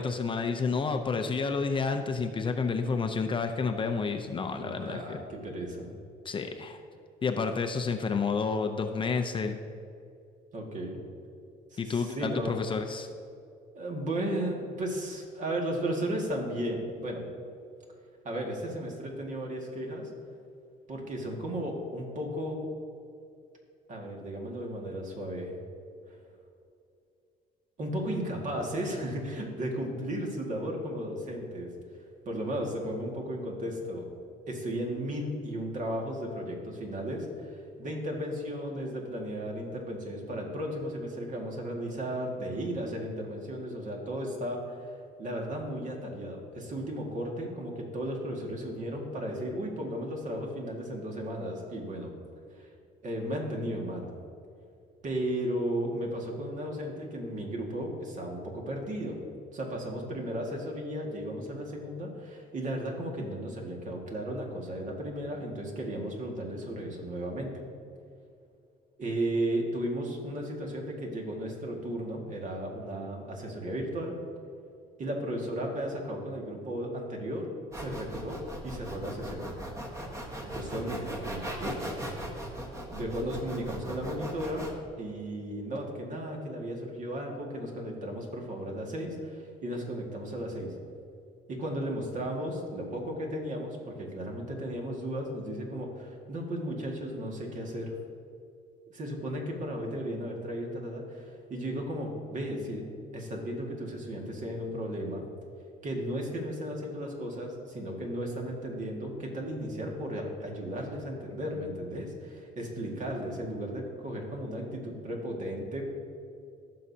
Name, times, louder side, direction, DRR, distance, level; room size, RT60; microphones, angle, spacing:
voice 1, 0.0-5.2 6.3-6.8 7.2-9.6 11.8-13.1, left 5 dB, 30° left, 6 dB, 0.6 m, -30 dB
voice 2, 4.5-5.9 10.5-11.0 11.7-12.6 13.7-17.2 18.2-20.1 20.9-22.7 23.9-25.6 26.1-26.2 27.8-31.7 32.3-34.1 34.5-44.9 45.2-52.1 52.6-52.7 53.0-54.1 55.0-59.2 59.5-67.5 69.0-74.1 75.0-77.5 77.8-79.4 80.4-81.8 82.9-84.7 85.0-90.7 91.5-97.9 98.9-102.8 103.1-105.2 105.8-115.8, right 1 dB, 50° right, 0 dB, 2.0 m, -35 dB
sound 1, 77.7-84.7, equal, 20° right, 1.3 m, -38 dB
15.5 x 6.4 x 2.8 m, 2.5 s
cardioid pair, 110°, 17 cm